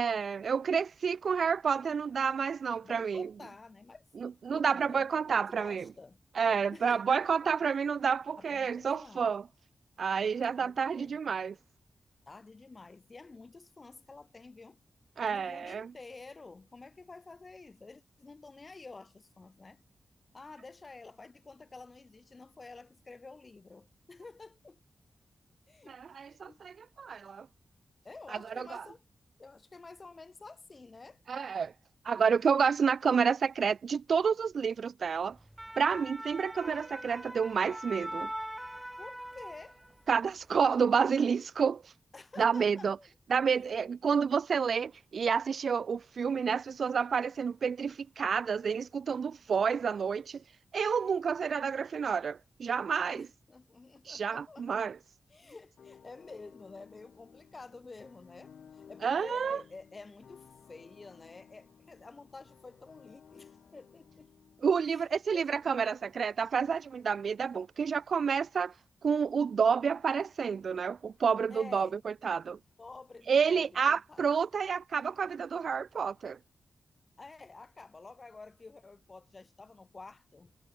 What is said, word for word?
É, eu cresci com Harry Potter, não dá mais não pra mim. Boicotar, né? Mas Não, não dá pra boicotar pra mim. gosta. É, pra boicotar pra mim não dá porque sou Também não. fã. Aí já tá tarde demais. Tarde demais. E é muitos fãs que ela tem, viu? No mundo É, inteiro. Como é que vai fazer isso? Eles não estão nem aí, eu acho, os fãs, né? Ah, deixa ela, faz de conta que ela não existe, não foi ela que escreveu o livro. é, aí só segue a Paula. Eu acho que Agora é eu mais, gosto. ou- eu acho que é mais ou menos assim, né? É. Agora, o que eu gosto na Câmara Secreta, de todos os livros dela, pra mim, sempre a Câmara Secreta deu mais medo. Por quê? Cada escola do basilisco dá medo. Dá medo. É, quando você lê e assiste o, o filme, né, as pessoas aparecendo petrificadas, ele escutando voz à noite. Eu nunca seria da Grifinória. Jamais. Jamais. É mesmo, né? Meio complicado mesmo, né? É porque Ah, é, é- é muito feia, né? É- é- a montagem foi tão linda. o livro, esse livro, A Câmara Secreta, apesar de me dar medo, é bom, porque já começa com o Dobby aparecendo, né? O pobre do É, Dobby, coitado. pobre do Ele Dobby, coitado. apronta e acaba com a vida do Harry Potter. É, acaba. Logo agora que o Harry Potter já estava no quarto,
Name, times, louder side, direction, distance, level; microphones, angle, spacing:
voice 1, 0.0-3.3 4.2-5.9 6.4-9.5 10.0-11.6 15.2-15.9 25.9-27.5 28.3-28.9 31.3-31.7 32.0-35.4 35.8-38.3 40.1-41.9 42.4-43.0 43.3-50.4 50.7-53.3 54.1-55.0 59.0-59.6 64.6-68.7 69.0-72.6 73.3-76.4, right 6 dB, 60° right, 0.4 m, -29 dB
voice 2, 2.8-4.1 4.5-6.2 6.7-7.5 8.4-9.3 10.6-11.2 12.3-14.8 15.2-19.8 20.3-24.8 25.7-26.0 26.3-26.6 28.0-29.0 29.4-31.2 39.0-39.8 42.1-43.1 53.1-54.7 55.3-64.3 64.9-65.6 71.5-72.0 72.8-74.3 77.2-80.5, left 3 dB, 30° left, 5.5 m, -50 dB
sound 1, 35.3-40.1 40.4-40.7, right 1 dB, 5° right, 1.7 m, -42 dB
sound 2, 55.8-64.7, left 7 dB, 85° left, 3.0 m, -57 dB
wide cardioid pair, 180°, 0 cm